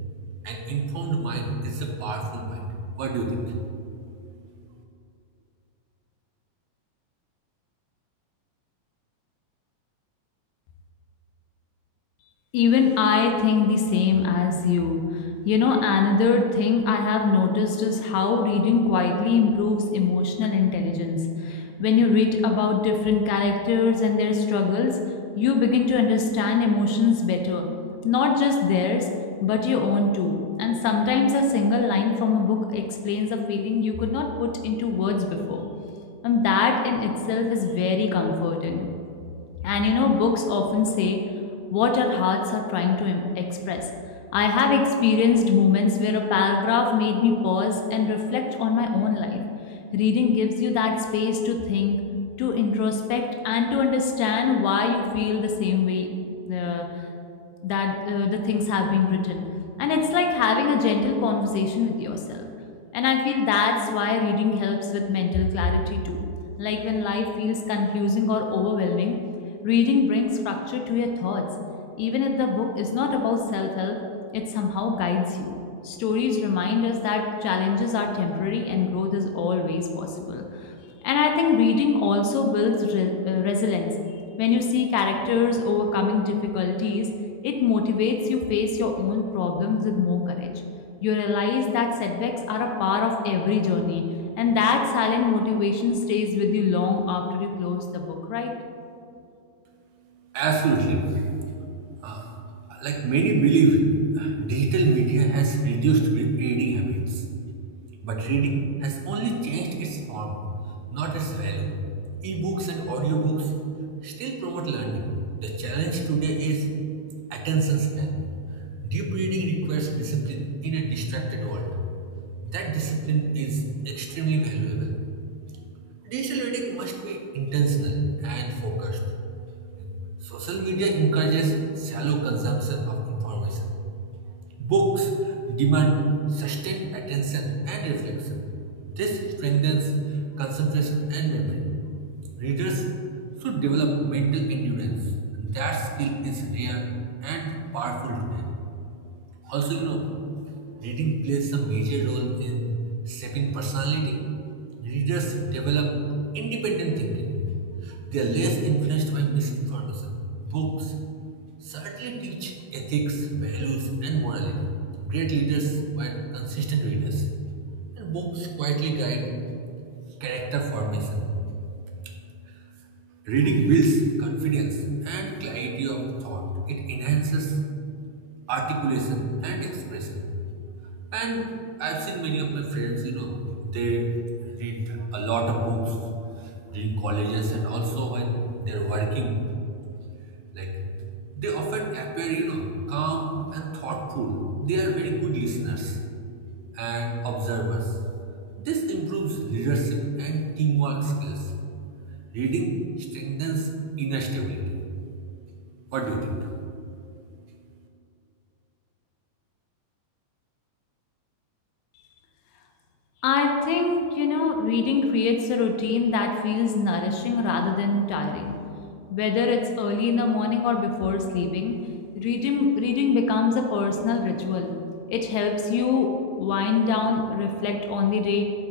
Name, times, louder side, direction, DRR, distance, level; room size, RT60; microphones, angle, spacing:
voice 1, 0.4-3.6 99.7-107.3 108.0-111.8 112.2-116.7 117.1-138.5 138.8-141.7 142.3-142.9 143.4-146.9 147.2-148.5 149.4-150.1 150.5-152.8 153.1-154.2 154.8-161.0 161.6-169.4 169.8-171.4 171.9-177.6 178.5-180.4 181.1-181.5 181.8-184.1 184.4-189.4 190.5-191.0 191.3-196.0 196.7-198.0 198.6-201.5 202.3-203.7 204.0-204.8 205.9-206.5, right 3 dB, 80° right, 3 dB, 2.1 m, -27 dB
voice 2, 12.5-25.0 25.4-27.7 28.0-29.1 29.4-35.6 36.2-38.9 39.6-41.2 41.7-43.8 44.3-49.4 49.9-52.0 52.4-57.0 57.6-59.4 59.8-62.5 62.9-66.2 66.6-69.2 69.6-71.5 72.0-74.0 74.3-75.6 75.8-80.7 81.0-83.9 84.4-87.1 87.4-90.5 91.0-94.0 94.4-98.5 213.2-218.5 219.1-221.8 222.2-224.7 225.1-226.1 226.4-228.4, left 5 dB, 80° left, 3 dB, 1.8 m, -23 dB
10.5 x 3.7 x 3.8 m, 2.6 s
omnidirectional pair, 3.4 m